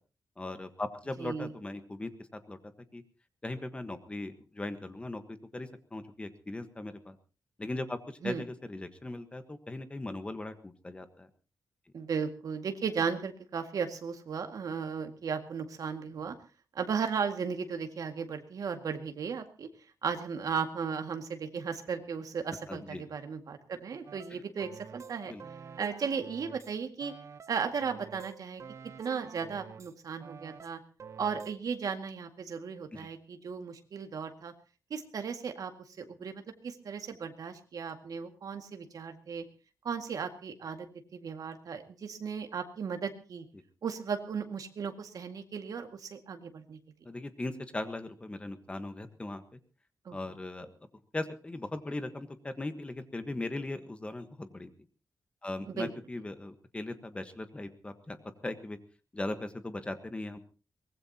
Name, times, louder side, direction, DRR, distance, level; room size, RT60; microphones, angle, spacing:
voice 1, 0.4-2.6 2.9-3.0 3.4-7.2 7.6-11.3 22.7-23.0 24.3-24.4 25.3-25.4 32.9-33.1 47.0-49.6 50.1-50.7 51.1-54.7 55.4-58.2 58.4-58.8 59.1-60.4, left 2 dB, 15° left, 9 dB, 1.3 m, -39 dB
voice 2, 1.2-1.5 8.2-8.4 11.9-16.4 16.7-19.7 20.0-25.3 25.8-27.1 27.5-28.6 29.0-30.8 31.2-34.5 34.9-35.7 36.0-39.4 39.8-40.9 41.1-43.5 43.8-46.8 50.1-50.2 55.7-55.9, right 6 dB, 60° right, 6 dB, 2.0 m, -36 dB
sound 1, 24.0-26.7 27.0-29.9 30.2-31.6, right 6 dB, 45° right, 0.9 m, -48 dB
23.5 x 19.0 x 2.9 m, 0.35 s
wide cardioid pair, 175°, 7 cm